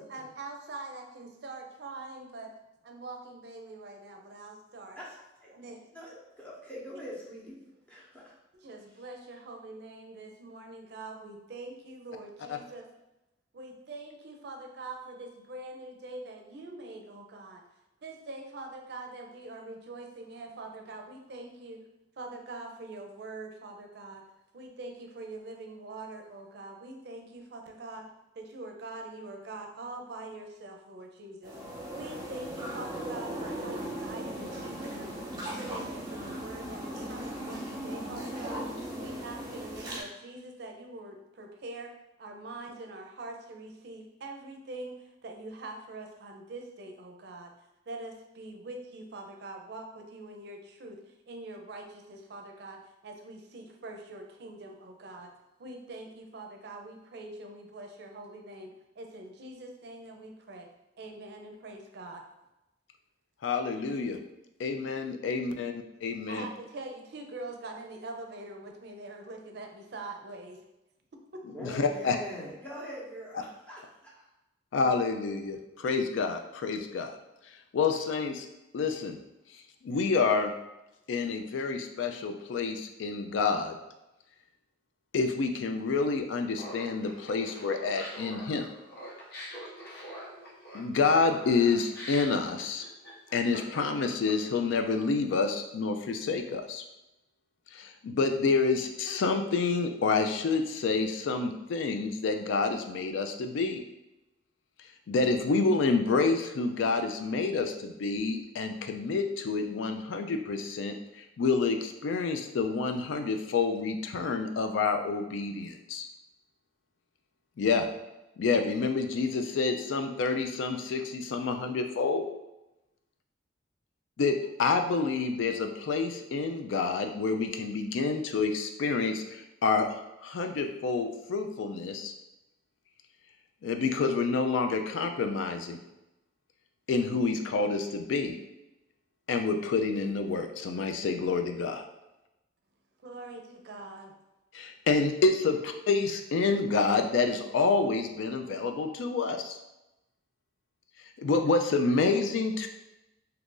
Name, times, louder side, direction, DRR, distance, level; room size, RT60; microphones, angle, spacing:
voice 1, 0.1-2.5 2.8-5.0 5.5-5.8 8.5-12.9 13.5-17.6 18.0-21.9 22.2-24.2 24.5-28.0 28.4-31.6 32.0-35.1 35.5-41.9 42.2-47.5 47.9-55.3 55.6-60.7 61.0-62.2 66.3-70.6 143.0-144.1, right 2 dB, 60° right, 3 dB, 0.5 m, -44 dB
voice 2, 6.4-7.6 7.9-8.3 71.5-74.2, equal, 5° left, -5 dB, 0.8 m, -42 dB
sound 1, 31.4-40.0, equal, 20° right, 0.9 m, -38 dB
voice 3, 63.4-64.2 64.6-65.7 66.0-66.4 71.6-72.2 74.7-77.1 77.7-78.5 78.7-79.2 79.8-80.5 81.1-83.8 85.1-88.7 90.7-92.9 93.3-96.8 97.7-103.8 105.1-116.1 117.6-117.9 118.4-122.2 124.2-129.9 130.2-132.1 133.6-135.8 136.9-138.3 139.3-141.8 144.5-149.5 151.2-152.7, left 4 dB, 85° left, 6 dB, 0.4 m, -28 dB
Laughter, 86.5-94.6, equal, 60° left, 0.9 m, -44 dB
2.8 x 2.5 x 3.7 m, 0.95 s
head